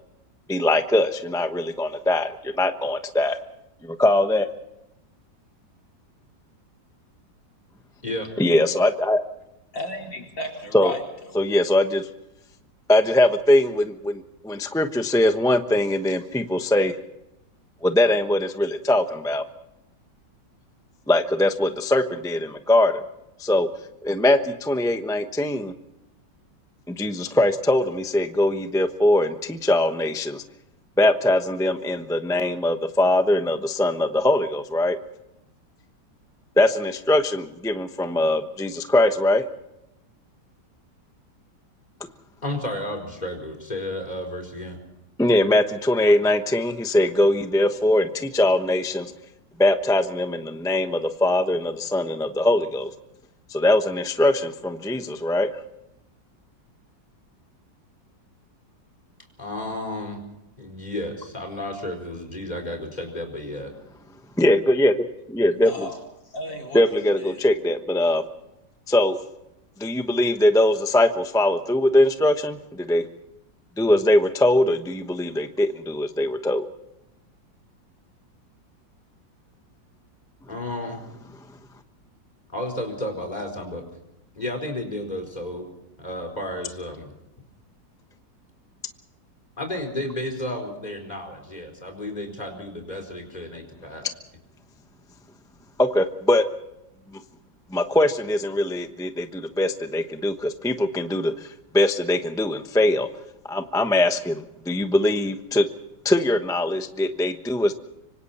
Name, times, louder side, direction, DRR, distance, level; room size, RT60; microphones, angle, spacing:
voice 1, 0.5-3.4 3.8-4.5 8.4-9.2 10.7-10.9 11.3-12.1 12.9-17.0 17.8-19.4 21.1-23.0 23.4-23.7 24.0-25.7 26.9-30.4 31.0-35.0 36.6-39.4 45.2-49.1 49.6-52.9 53.5-55.5 64.4-65.0 65.3-65.9 66.7-68.2 68.9-69.2 69.8-73.0 73.8-76.7 95.8-96.4 97.7-101.5 101.7-103.1 103.5-105.6 106.0-107.7, left 1 dB, 5° left, 7 dB, 0.7 m, -21 dB
voice 2, 9.7-11.0 65.5-66.0 66.3-66.8 67.2-67.4, left 1 dB, 75° left, 0 dB, 5.1 m, -33 dB
voice 3, 42.4-44.8 59.4-60.2 60.6-63.7 80.5-81.0 82.5-83.9 84.3-85.6 86.0-87.1 89.6-94.1, left 1 dB, 20° left, 3 dB, 4.7 m, -32 dB
25.5 x 25.5 x 4.3 m, 0.87 s
omnidirectional pair, 2.0 m